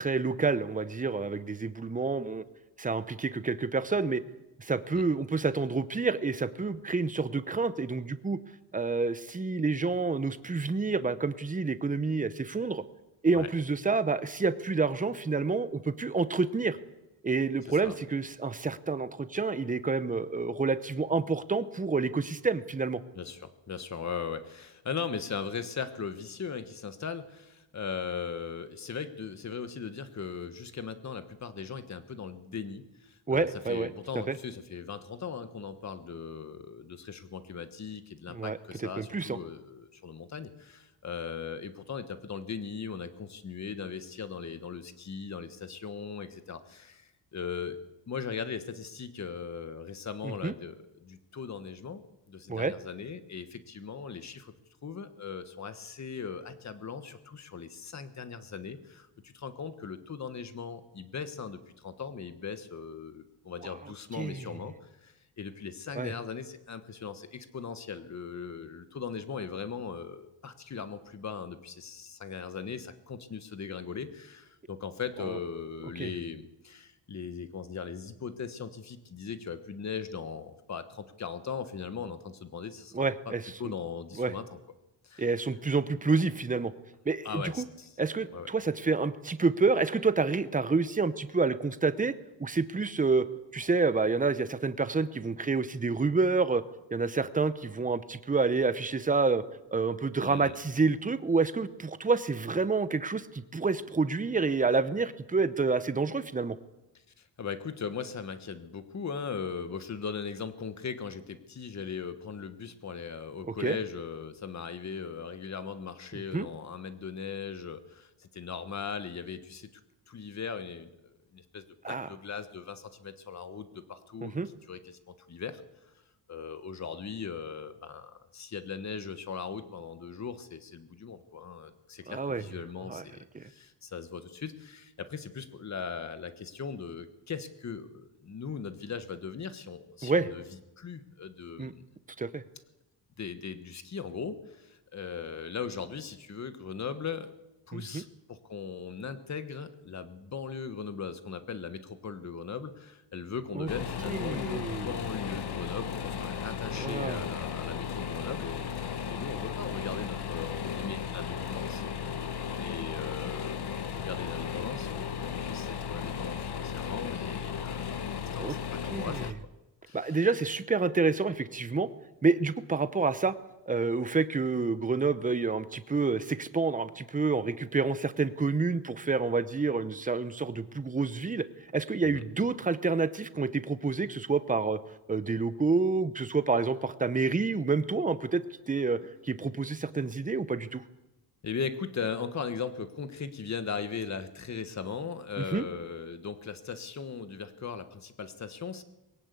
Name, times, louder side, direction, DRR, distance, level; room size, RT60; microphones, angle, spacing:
voice 1, 0.0-2.4 2.8-4.2 4.6-8.4 8.7-12.8 13.2-16.8 17.2-23.0 33.3-34.4 38.3-39.4 50.2-50.5 52.5-52.7 63.6-63.7 64.1-64.4 66.0-66.1 75.3-75.4 76.0-76.1 82.9-83.6 84.2-84.3 85.2-86.7 87.0-87.6 88.0-92.1 92.4-93.3 93.5-96.6 96.9-99.4 99.7-106.6 113.6-113.8 116.3-116.5 121.8-122.1 124.2-124.5 132.1-132.4 132.9-133.0 133.3-133.4 140.0-140.3 141.6-141.7 142.2-142.4 147.7-148.0 153.5-153.7 154.0-154.9 156.7-157.2 168.4-168.5 168.9-169.3 169.9-171.9 172.2-173.4 173.7-181.5 181.7-184.8 185.1-190.8 195.4-195.6, right 4 dB, 20° right, 13 dB, 0.8 m, -28 dB
voice 2, 23.1-50.8 51.0-52.0 52.3-54.5 54.8-64.7 65.0-83.0 83.3-83.4 83.6-84.6 85.0-85.3 87.2-87.9 88.3-88.5 100.2-100.5 107.2-119.7 120.1-124.4 124.7-125.6 126.3-140.4 140.8-141.8 143.2-147.3 147.7-161.8 162.4-163.6 163.9-168.6 168.8-169.3 169.8-170.3 182.0-182.2 191.4-198.8, left 6 dB, 40° left, 11 dB, 1.4 m, -39 dB
Roaring Bathroom Fan, 153.7-169.3, left 7 dB, 60° left, 1.3 m, -35 dB
22.0 x 17.0 x 8.4 m, 0.98 s
wide cardioid pair, 170°, 44 cm